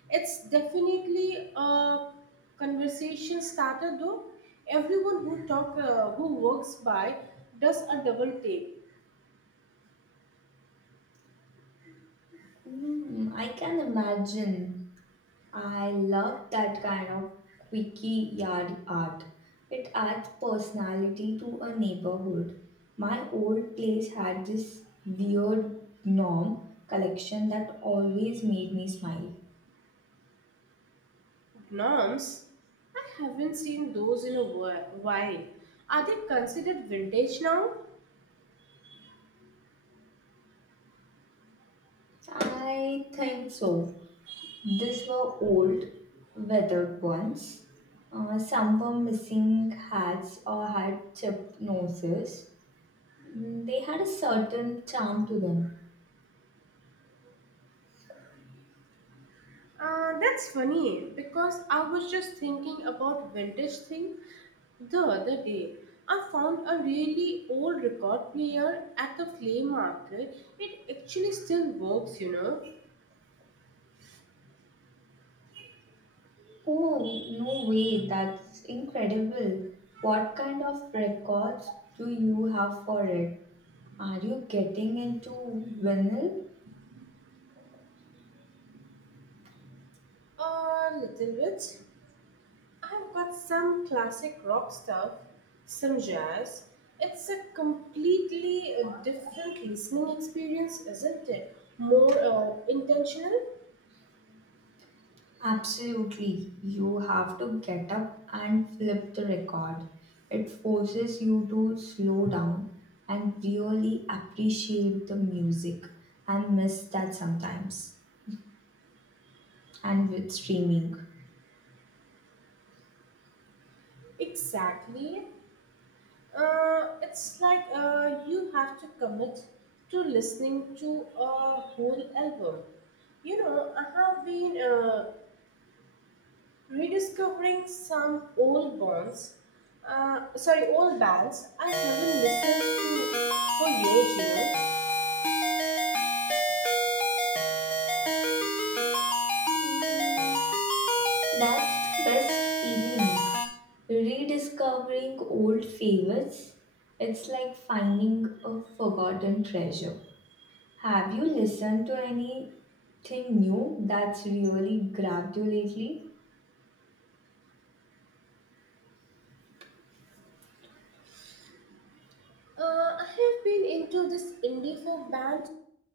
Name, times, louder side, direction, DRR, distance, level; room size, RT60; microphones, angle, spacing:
voice 1, 0.1-2.0 2.6-4.2 4.7-7.2 7.5-8.6 31.7-32.4 32.9-35.5 35.9-37.7 38.9-39.0 44.3-45.1 59.8-64.1 64.8-65.7 66.1-70.3 70.6-70.7 71.1-72.6 75.6-75.7 77.0-78.0 90.4-91.7 92.8-95.1 95.7-96.5 97.0-101.4 101.8-103.4 124.2-125.2 126.3-126.9 127.2-128.7 129.0-129.3 129.9-132.6 133.2-135.1 136.7-139.3 139.8-143.1 143.6-144.5 171.2-171.3 172.6-175.5, right 4 dB, 90° right, 5 dB, 0.6 m, -29 dB
voice 2, 12.6-14.8 15.5-17.2 17.7-19.1 19.7-22.5 23.0-24.8 25.0-25.7 26.0-26.6 26.9-29.3 42.3-43.9 44.6-45.8 46.3-47.6 48.1-52.4 53.2-55.7 76.5-78.3 78.7-79.6 80.0-81.5 82.0-83.3 84.0-86.3 98.8-99.0 105.4-109.8 110.3-112.6 113.1-115.7 116.3-117.9 118.3-118.4 119.8-121.0 149.6-150.4 151.3-153.2 153.9-156.5 157.0-159.9 160.8-162.5 163.0-166.0, equal, 35° right, 2 dB, 0.8 m, -29 dB
sound 1, 141.7-153.5, right 1 dB, 10° left, 0.5 m, -28 dB
7.8 x 2.6 x 5.2 m, 0.65 s
head